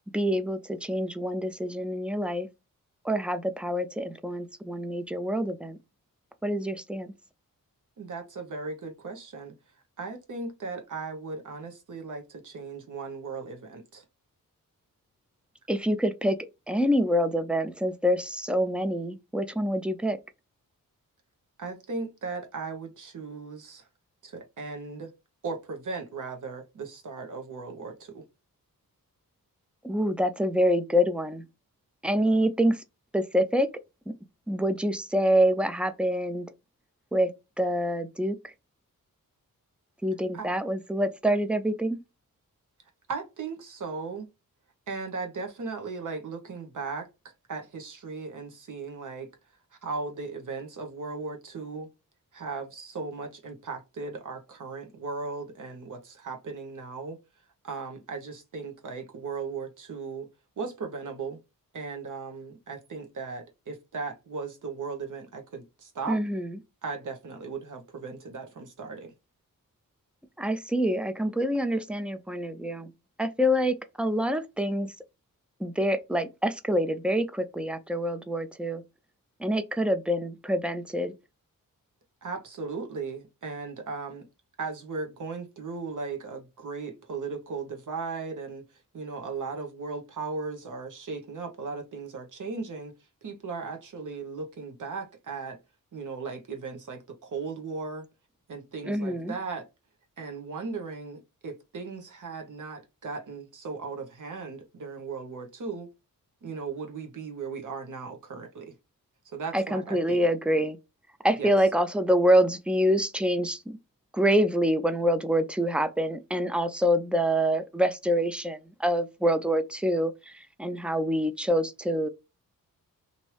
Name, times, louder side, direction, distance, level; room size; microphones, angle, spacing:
voice 1, 0.1-2.5 3.1-5.8 6.4-7.1 15.7-16.4 16.7-20.2 29.8-31.4 32.0-32.8 33.1-33.7 34.1-34.2 34.5-36.5 37.1-37.3 37.6-38.5 40.0-42.0 66.1-66.6 70.4-72.9 73.2-74.9 75.6-78.8 79.4-81.1 98.9-99.3 109.5-110.8 111.2-113.6 114.1-120.1 120.6-122.1, equal, 5° right, 0.3 m, -26 dB
voice 2, 8.0-9.5 10.0-14.0 21.6-23.9 24.2-25.1 25.4-28.2 40.3-40.5 43.1-44.3 44.9-47.1 47.5-49.3 49.8-51.9 52.3-57.2 57.6-60.3 60.6-61.4 61.7-66.2 66.8-69.1 82.2-84.2 84.6-88.6 88.9-92.9 93.2-95.6 95.9-98.0 98.5-99.6 100.2-105.9 106.4-108.7 109.3-110.2 111.4-111.5, right 4 dB, 60° right, 1.0 m, -37 dB
3.0 x 2.6 x 3.1 m
wide cardioid pair, 150°, 35 cm